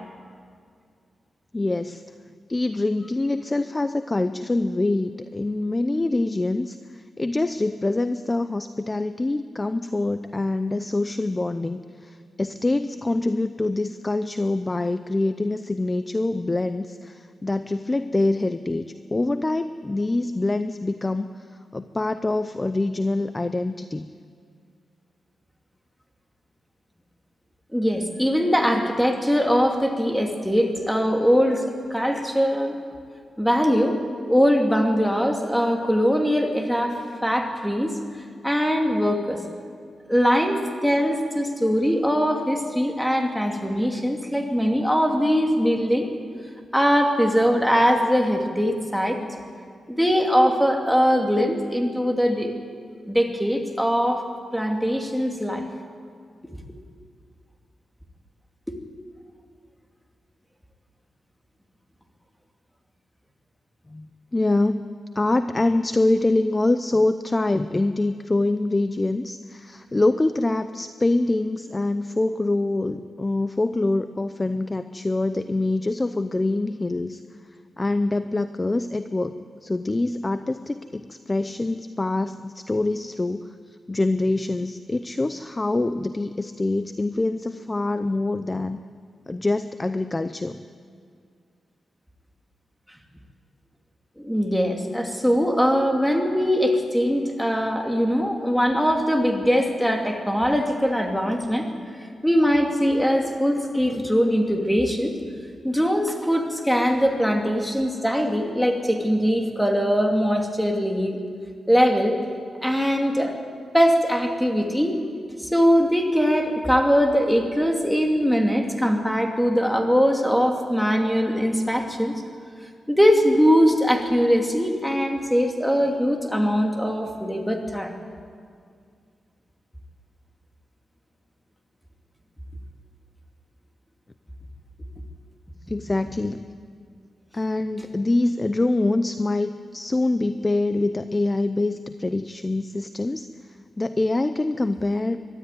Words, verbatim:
Yes, tea drinking itself has a cultural weight. In many regions, it just represents the hospitality, comfort, and social bonding. Estates contribute to this culture by creating a signature blends that reflect their heritage. Over time, these blends become a part of a regional identity. Yes, even the architecture of the tea estates uh, holds cultural value. Old bungalows, uh, colonial era factories, and workers. Lines tells the story of history and transformations. Like many of these buildings are preserved as the heritage sites. They offer a glimpse into the de- decades of plantations life. Yeah, art and storytelling also thrive in tea growing regions. Local crafts, paintings, and folklore, uh, folklore often capture the images of a green hills and the pluckers at work. So these artistic expressions pass the stories through generations. It shows how the tea estates influence far more than just agriculture. Yes, uh, so uh, when we exchange, uh, you know, one of the biggest uh, technological advancement, we might see as full-scale drone integration. Drones could scan the plantations daily, like checking leaf color, moisture level, level, and pest activity. So they can cover the acres in minutes compared to the hours of manual inspections. This boosts accuracy and saves a huge amount of labor time. Exactly. And these drones might soon be paired with the A I based prediction systems. The A I can compare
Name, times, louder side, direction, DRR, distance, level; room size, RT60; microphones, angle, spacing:
voice 1, 1.5-2.0 2.5-18.8 19.1-21.3 21.7-24.1 63.9-64.8 65.2-77.2 77.8-79.4 79.6-83.4 83.9-88.8 89.3-90.6 135.7-136.4 137.3-143.3 143.8-145.2, left 2 dB, 20° left, 11 dB, 0.6 m, -25 dB
voice 2, 27.7-32.8 33.4-34.0 34.3-37.9 38.4-39.4 40.1-46.1 46.7-49.2 49.9-52.5 53.1-54.2 54.5-55.6 56.4-56.6 58.7-58.8 94.2-101.7 102.2-105.1 105.6-111.2 111.7-112.2 112.6-113.3 113.7-115.0 115.4-122.2 122.9-128.0, equal, ahead, 2 dB, 2.5 m, -21 dB
23.0 x 13.0 x 9.5 m, 2.2 s
wide cardioid pair, 115°, 0 cm